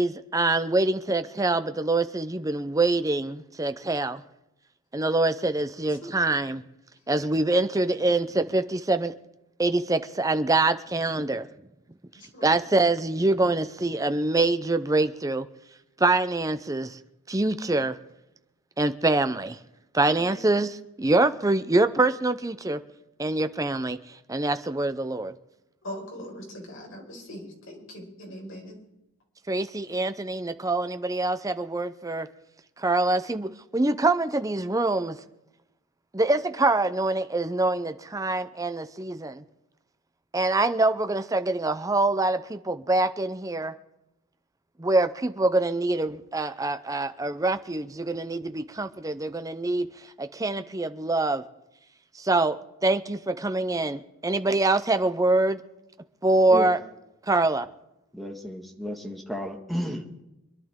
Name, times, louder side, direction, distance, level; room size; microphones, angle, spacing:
voice 1, 0.0-4.2 4.9-6.6 7.1-9.1 9.6-11.5 12.4-15.5 16.0-17.0 17.3-18.0 18.8-19.6 19.9-22.8 23.2-24.0 24.3-25.3 29.5-32.3 32.8-35.2 36.1-39.4 40.3-43.7 44.8-49.9 50.2-51.4 52.1-52.6 52.8-55.6 56.2-56.8 57.3-57.7, right 2 dB, 15° right, 0.6 m, -25 dB
voice 2, 12.1-12.5 20.0-20.5 25.8-28.8, equal, 60° left, 4.8 m, -41 dB
voice 3, 58.1-60.2, equal, ahead, 1.7 m, -33 dB
25.5 x 11.0 x 3.7 m
head